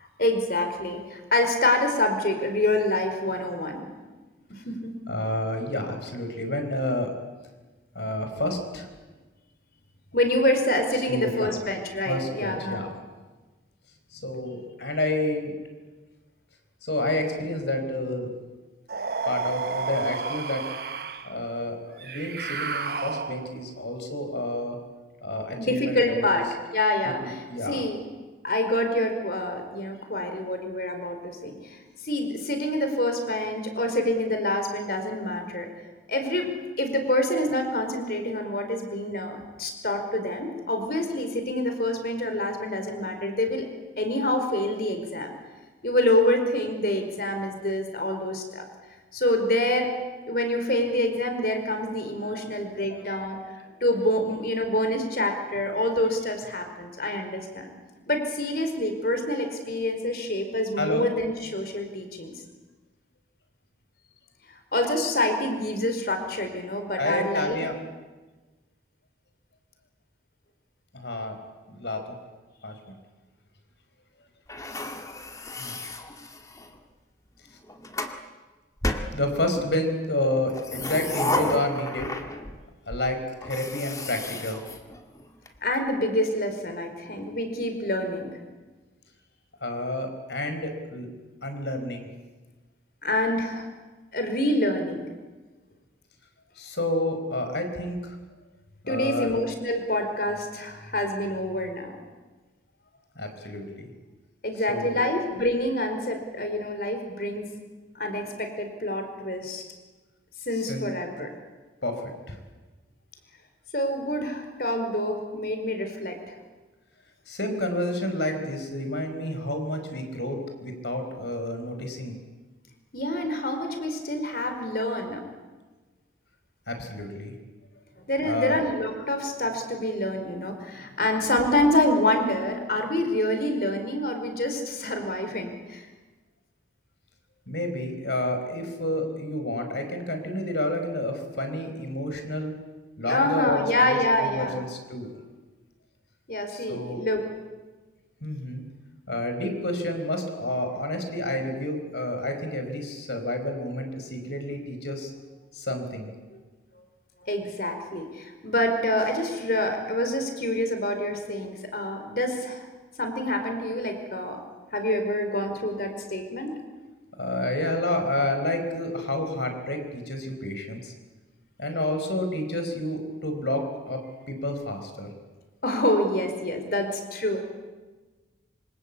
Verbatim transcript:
Exactly. I'll start a subject, real life one oh one. Uh, yeah, absolutely. When uh, uh, first When you were sa- sitting in the school first time, bench, right? first bench, Yeah. yeah. So and I so I experienced that uh, part of the I experienced that uh, being sitting in first bench is also a, a achievement Difficult of part. this. Yeah, yeah. Difficult, yeah. See, I got your, uh, you know, query, what you were about to say. See, sitting in the first bench or sitting in the last bench doesn't matter. Every If the person is not concentrating on what is being uh, taught to them, obviously sitting in the first bench or last bench doesn't matter. They will anyhow fail the exam. You will overthink the exam is this, all those stuff. So there, when you fail the exam, there comes the emotional breakdown to bo- you know bonus chapter, all those stuffs happens. I understand, but seriously, personal experiences shape us more Hello. than social teachings. Also, society gives us structure, you know but our Hi, life. Tanya. हाँ ला दो पाँच minute The first bench uh, exactly both are needed, uh, like therapy and practical. And the biggest lesson, I think, we keep learning. Uh, and l- unlearning. And relearning. So uh, I think Today's uh, emotional podcast has been over now. absolutely. Exactly. So Life bringing uncept- uh, you know life brings unexpected plot twist since since forever. perfect. So good talk though, made me reflect. Same conversation like this remind me how much we growth without uh, noticing. Yeah, and how much we still have learn. Absolutely. There is there Uh, are a lot of stuffs to be learned, you know. And sometimes I wonder, are we really learning or we just surviving? Maybe uh, if uh, you want, I can continue the dialogue in a funny, emotional, longer, Uh-huh. or Yeah, yeah, stress-free yeah. versions too. Yeah, see, So, look. mhm. Uh, deep question. Must uh, honestly, I review. Uh, I think every survival moment secretly teaches something. Exactly. But uh, I just uh, I was just curious about your sayings. Uh, does something happen to you? Like, uh, have you ever gone through that statement? Uh, yeah, lo- uh, like uh, how heartbreak teaches you patience, and also teaches you to block up people faster. Oh, yes, yes, that's true.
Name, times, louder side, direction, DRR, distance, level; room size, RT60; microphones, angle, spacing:
voice 1, 0.2-3.9 4.5-4.9 10.1-12.8 25.6-26.5 26.7-27.4 27.7-28.0 28.4-31.8 32.0-35.7 36.1-36.5 36.8-43.7 44.0-45.3 45.8-48.7 49.1-49.9 50.3-53.4 53.8-57.7 58.1-62.3 64.7-67.6 85.6-88.4 93.0-93.7 94.1-95.1 98.9-102.0 104.4-107.5 107.9-109.6 110.5-111.3 113.7-116.3 122.9-125.2 128.1-135.8 143.0-144.6 146.3-147.3 157.2-162.6 163.0-164.4 164.7-166.6 175.6-177.4, left 1 dB, 55° left, 6 dB, 4.6 m, -26 dB
voice 2, 5.1-7.1 8.0-8.9 11.1-11.5 12.1-12.9 14.1-15.5 16.8-18.3 19.3-20.6 21.2-24.8 25.2-26.3 27.2-27.8 52.3-52.5 52.8-53.2 53.6-53.7 60.8-61.0 67.0-67.8 70.9-71.4 71.7-72.0 72.6-72.8 75.6-75.8 79.1-82.1 82.9-84.6 89.6-91.1 91.4-92.1 96.6-98.2 98.8-99.4 103.2-103.9 104.7-105.0 110.5-110.9 111.8-112.4 117.3-122.2 126.7-127.4 128.2-128.6 137.5-142.5 143.0-145.2 146.5-147.0 148.2-148.6 149.1-155.1 155.5-156.1 167.2-170.9 171.6-174.0 174.3-175.1, left 1 dB, 75° left, 6 dB, 5.2 m, -29 dB
sound 1, 18.9-21.4 22.0-23.7, right 5 dB, 55° right, 0.9 m, -31 dB
sound 2, 74.5-76.8 77.5-78.2 78.8-79.7 80.5-82.6 82.9-83.0 83.4-85.5, left 2 dB, 20° left, 2.0 m, -32 dB
26.5 x 25.5 x 8.6 m, 1.3 s
head